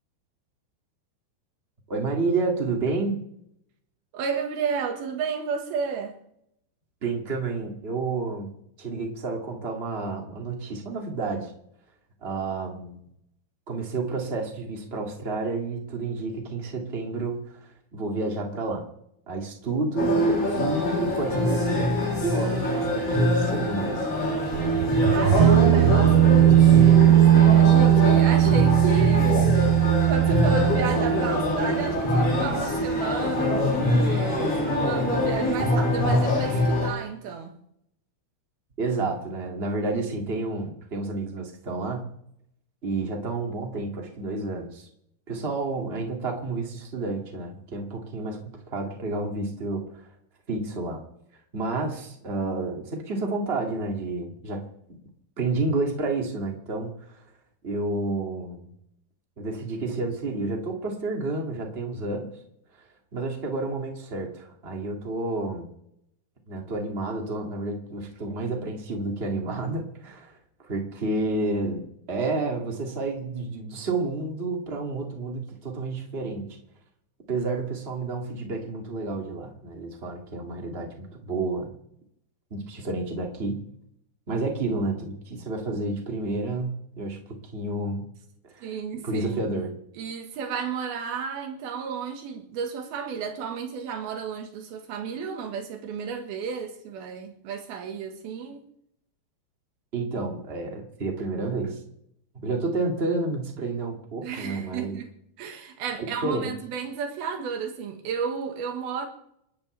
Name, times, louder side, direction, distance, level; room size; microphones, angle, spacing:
voice 1, 1.9-3.2 7.0-8.5 8.8-11.5 12.2-13.0 13.7-17.6 17.9-18.8 19.3-21.9 22.2-24.1 38.8-42.1 42.8-44.9 45.3-50.0 50.5-51.0 51.5-54.6 55.4-57.2 57.6-58.7 59.4-62.3 63.1-65.7 66.5-70.3 70.7-76.4 77.3-81.7 82.5-83.6 84.3-88.1 88.5-88.7 89.0-89.7 99.9-101.8 102.3-104.9 106.0-106.5, right 3 dB, 20° right, 1.9 m, -30 dB
voice 2, 4.1-6.2 25.0-37.6 88.6-89.4 90.0-98.6 104.2-105.1 105.4-109.1, right 6 dB, 70° right, 3.5 m, -32 dB
sound 1, 20.0-36.9, left 1 dB, 70° left, 9.5 m, -24 dB
sound 2, 24.5-32.0, right 12 dB, 85° right, 3.2 m, -18 dB
28.5 x 12.0 x 3.4 m
omnidirectional pair, 4.6 m